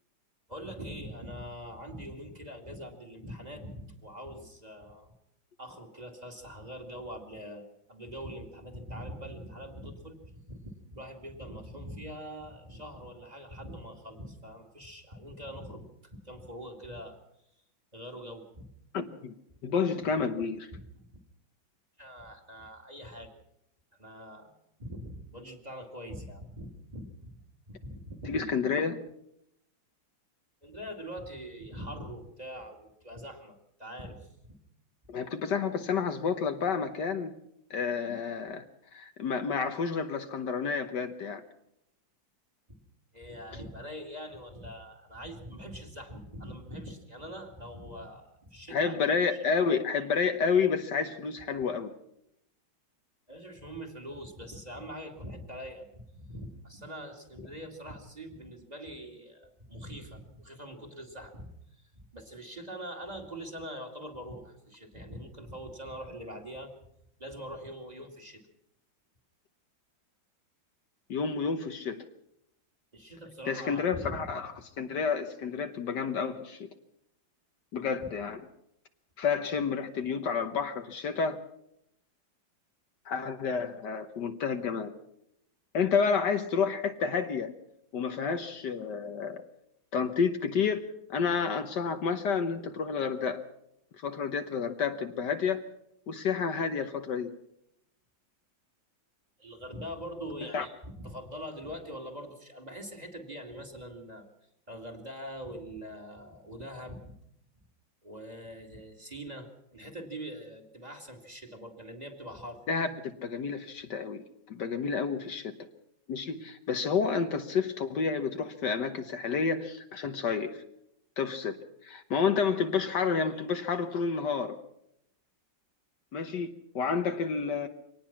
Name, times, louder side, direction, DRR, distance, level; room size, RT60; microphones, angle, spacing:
voice 1, 0.5-5.1 5.6-17.2 17.9-18.7 20.7-21.1 22.0-23.3 24.0-27.4 27.7-28.4 30.6-34.6 42.7-42.8 43.1-49.2 53.3-61.5 61.9-66.7 67.2-68.4 72.9-74.2 99.4-104.2 104.7-107.1 108.0-112.6, equal, 20° right, 5 dB, 2.5 m, -43 dB
voice 2, 18.9-19.3 19.6-20.7 28.3-29.0 35.1-37.4 37.7-38.6 38.9-41.4 48.7-51.9 71.1-72.0 73.5-76.7 77.7-78.4 79.2-81.4 83.1-84.9 85.7-87.5 87.9-89.4 89.9-90.8 91.1-93.4 94.0-95.6 96.1-97.3 100.5-100.6 112.7-115.5 116.1-120.6 121.2-121.6 121.8-124.6 126.1-127.7, left 5 dB, 65° left, 8 dB, 1.6 m, -30 dB
23.5 x 18.5 x 5.9 m, 0.77 s
omnidirectional pair, 2.1 m